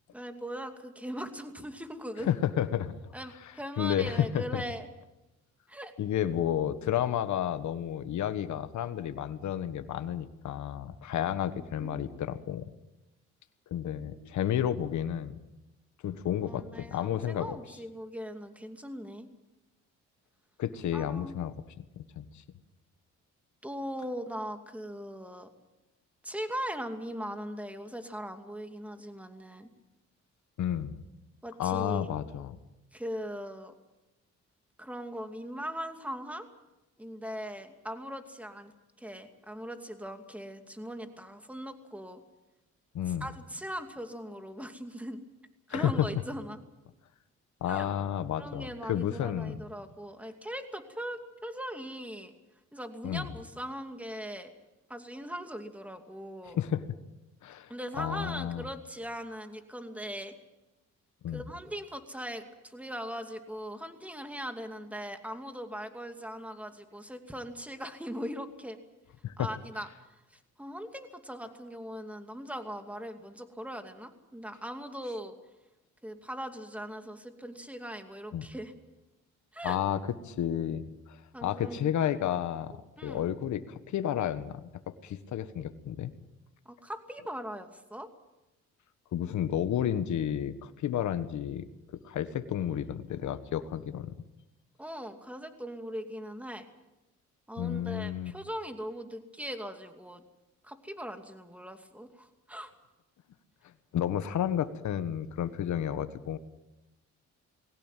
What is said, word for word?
아이, 뭐야, 그 개막장 불륜구는? 아, 근데 결말이 왜 그래? 이게 뭐 드라마가 너무 이야기가 사람들이 만들어낸 게 많으니까 다양하게 결말이 있더라고. 근데 재미로 보기는 좀 좋은 것 어, 같아. 아무 내가 생각 생각 없이. 없이 보기에는 괜찮네. 그치, 아무 아, 생각 없이 괜찮지. 또, 나 그, 칠과이란 밈 아는데 요새 잘 안 보이긴 하지만은, 음. 아, 마치, 맞아. 그, 그런 거 민망한 상황인데, 아무렇지 않게, 아무렇지도 않게 주머니에 딱 손 넣고, 아주 음. 칠한 표정으로 막 있는 그런 거 있잖아. 아, 그런 게 맞아. 그 많이 무슨, 돌아다니더라고. 아니, 캐릭터 표, 표정이 진짜 음. 무념무상한 게 아주 인상적이더라고. 근데 상황은 아, 그렇지 않은 예컨대 그 음. 헌팅 포차에 둘이 와가지고 헌팅을 해야 되는데 아무도 말 걸지 않아가지고 슬픈 칠가이 뭐 이렇게 아, 아니다. 어, 헌팅 포차 같은 경우에는 남자가 말을 먼저 걸어야 되나? 근데 아무도 그 받아주지 않아서 슬픈 칠가이 뭐 음. 이렇게 아, 그치. 아 아, 그 그런 칠가이가 그 응. 얼굴이 카피바라였나? 약간 비슷하게 생겼던데? 아 카피바라였어? 그 무슨 너구리인지 카피바라인지 그 갈색 동물이던데, 내가 기억하기로는. 어 갈색 동물이기는 해. 아 근데 음, 표정이 너무 느끼해가지고 카피바라인지는 몰랐어. 너무 사람 같은 그런 표정이어가지고.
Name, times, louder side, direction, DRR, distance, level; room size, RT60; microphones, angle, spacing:
voice 1, 0.1-2.3 3.1-4.9 5.7-5.9 11.5-12.2 14.0-14.5 16.5-19.3 20.9-21.5 23.6-25.5 26.2-29.7 31.4-32.1 32.9-33.7 34.8-36.5 37.0-38.7 39.0-42.2 43.1-45.2 45.7-46.6 47.7-47.9 48.4-52.3 52.7-54.5 54.9-56.6 57.7-60.3 61.3-68.8 69.4-75.3 76.0-78.7 79.5-79.8 81.3-81.9 83.0-83.2 86.7-88.1 94.8-96.7 97.5-100.2 100.6-102.7, equal, 5° right, 6 dB, 2.6 m, -40 dB
voice 2, 2.2-2.9 3.8-4.6 6.0-12.7 13.7-15.4 16.0-17.6 20.6-21.5 22.2-22.3 30.6-31.0 31.6-32.6 42.9-43.3 45.7-46.1 47.6-49.6 53.0-53.3 56.5-56.8 57.4-57.7 58.0-58.6 61.2-61.4 69.2-69.5 78.3-78.4 79.6-80.0 80.2-82.8 83.0-86.1 89.1-91.7 92.0-94.1 97.6-98.3 103.9-106.4, left 10 dB, 70° left, 11 dB, 1.5 m, -31 dB
21.0 x 17.5 x 9.2 m, 0.97 s
cardioid pair, 90°, 30 cm